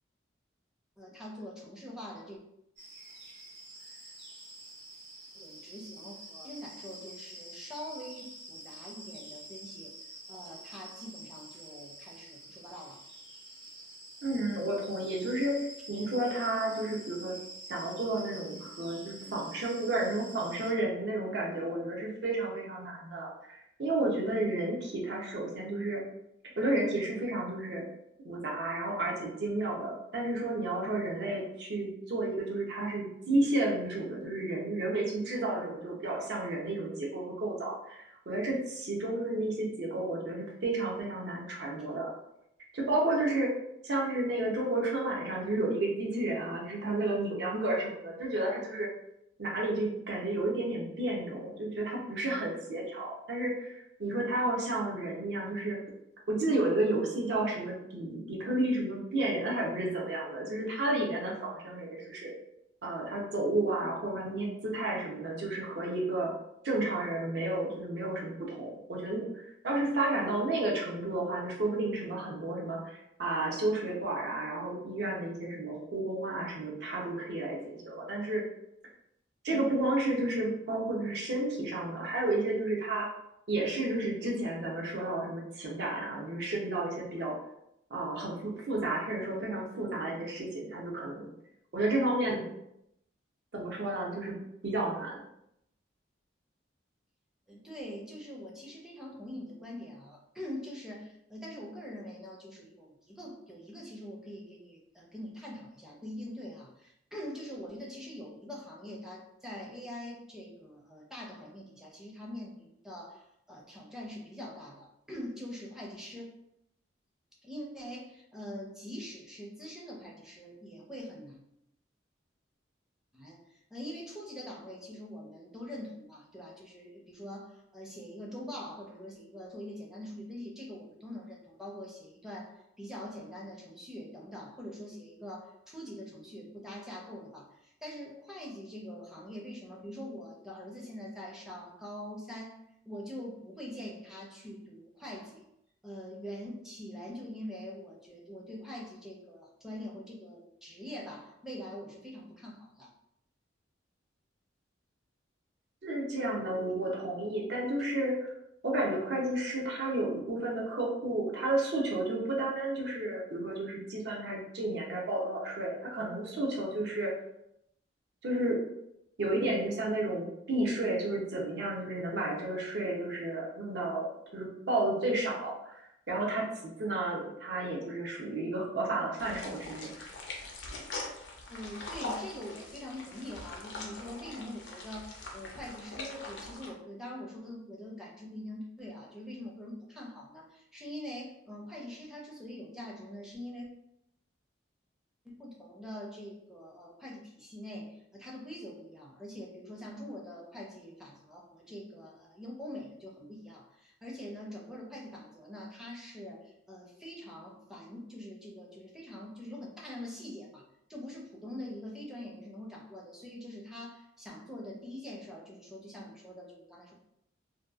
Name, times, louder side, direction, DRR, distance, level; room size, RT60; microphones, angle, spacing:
voice 1, 1.0-2.4 5.3-9.9 10.3-13.0 97.5-116.3 117.4-121.4 123.1-142.6 142.9-145.4 145.8-152.9 181.5-193.7 195.2-216.9, left 1 dB, 5° right, -3 dB, 0.4 m, -44 dB
sound 1, 2.8-20.7, right 2 dB, 80° right, 1.3 m, -48 dB
voice 2, 14.2-17.4 17.7-26.0 26.6-27.9 28.2-42.1 42.7-43.5 43.8-48.9 49.4-55.8 56.3-62.3 62.8-66.3 66.6-78.4 79.4-83.1 83.5-87.4 87.9-91.3 91.7-92.5 93.5-94.4 94.6-95.1 155.8-158.3 158.6-167.1 168.2-168.6 169.2-175.8 176.1-176.5 176.8-179.9, right 2 dB, 60° right, -2 dB, 0.5 m, -32 dB
sound 2, 179.2-186.7, left 2 dB, 65° left, 0.5 m, -42 dB
2.7 x 2.2 x 2.3 m, 0.78 s
head